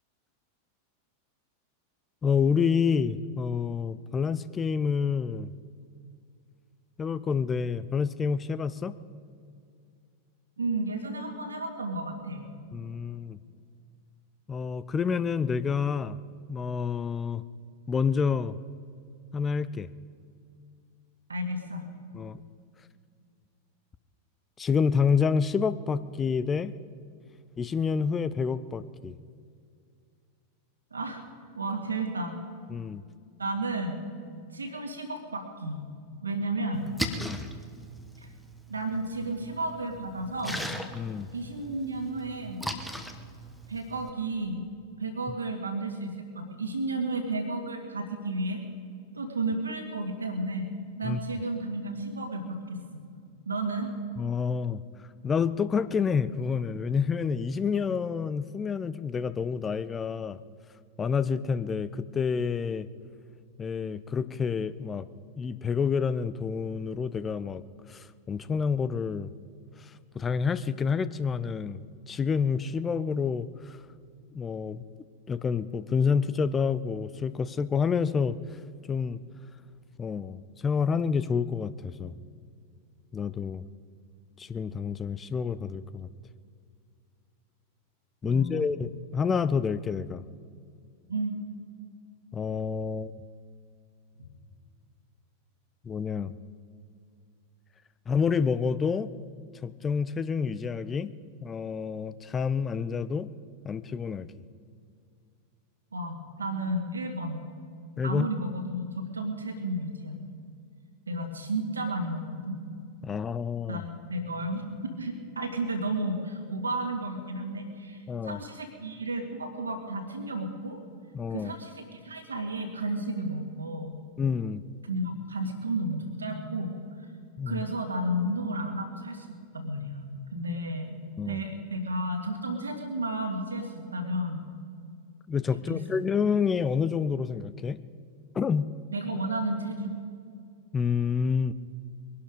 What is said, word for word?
어, 우리, 어, 밸런스 게임을 해볼 건데, 밸런스 게임 혹시 해봤어? 음, 예전에 한번 해봤던 것 같아. 음, 어, 그러면은 내가, 어, 먼저 하나 할게. 알겠어. 어, 지금 당장 십억 받기 대 이십 년 후에 백억 받기. 아, 와, 재밌다. 음, 나는 지금 십억 받기. 왜냐면 나는 지금 십억을 받아서 음, 이십 년 후에 백억이, 백억을 만들 수 있을 것 같아. 이십 년 후에 백억을 가지기 위해 또 돈을 불릴 거기 때문에 난 음. 지금 당장 십억을 받겠어. 너는? 어, 나도 똑같긴 해, 그거는. 왜냐면은 이십 년 후면은 좀 내가 너무 나이가 많아질 텐데, 그때 에, 그렇게 막 이 백억이라는 돈으로 내가 막 엄청난 거를 뭐 당연히 할 수 있긴 하겠지만은 지금 십억으로 뭐 약간 뭐 분산 투자도 하고 쓸 거 쓰고 하면서 좀 어, 생활하는 게 좋을 것 같아서 나도 지금 당장 십억을 받을 것 같아. 문제 음, 하나 더 낼게 내가. 음. 어, 뭐냐. 아무리 먹어도 적정 체중 유지하기, 어, 잠 안 자도 안 피곤하기. 와, 나는 일 번. 아무리 일 번? 먹어도 적정 체중 유지하기. 내가 진짜 많이 먹거든. 아, 나 내가 얼마 아니 근데 너무 오버하는 것 같긴 한데 어, 삼시세끼를 꼬박꼬박 다 챙겨 먹고 그 어, 삼시세끼 사이사이에 간식을 먹어. 음, 근데 막 간식 손도 엄청 짧고 음, 그래서 나는 운동을 안 하고 살 수 없단 말이야. 근데 어. 내, 내가 적정 체중만 유지할 수 있다면 그 적정 체중이 어느 정도로 생각해? 내가 원하는 체중 음,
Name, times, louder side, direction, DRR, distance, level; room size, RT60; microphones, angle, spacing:
voice 1, 2.2-5.5 7.0-8.9 12.7-13.4 14.5-16.2 16.5-17.4 17.9-18.6 19.3-19.9 22.1-22.4 24.6-26.7 27.6-29.2 32.7-33.0 37.2-37.4 40.9-41.3 51.0-51.2 54.2-54.8 55.2-60.4 61.0-62.9 63.6-65.1 65.4-67.6 67.9-69.3 69.8-73.8 74.3-74.8 75.3-78.6 78.9-79.2 80.0-82.2 83.1-83.6 84.4-86.1 88.2-90.2 92.3-93.2 95.8-96.3 98.1-99.1 99.6-101.1 101.4-103.3 103.6-104.3 108.0-108.3 113.0-113.8 118.1-118.4 121.1-121.5 124.2-124.6 127.4-127.6 131.2-131.4 135.3-137.8 138.3-138.7 140.7-141.5, left 6 dB, 20° left, 15 dB, 0.5 m, -28 dB
voice 2, 10.6-12.4 21.3-21.9 30.9-31.2 31.5-32.4 33.4-34.0 34.5-35.8 36.2-36.9 38.2-38.3 38.7-40.6 41.3-42.6 43.7-44.6 45.0-48.6 49.1-50.7 51.0-53.0 53.5-53.9 88.2-88.7 91.1-91.4 105.9-107.4 108.0-110.2 111.1-112.6 113.7-120.8 121.3-124.0 124.8-126.7 127.5-131.0 131.3-134.5 135.7-135.8 138.9-140.0, right 1 dB, 75° right, 4 dB, 2.2 m, -32 dB
Splash splatter, 36.7-44.1, equal, ahead, 1.2 m, -39 dB
22.0 x 11.5 x 5.2 m, 2.3 s
figure-of-eight pair, 90°, 0 cm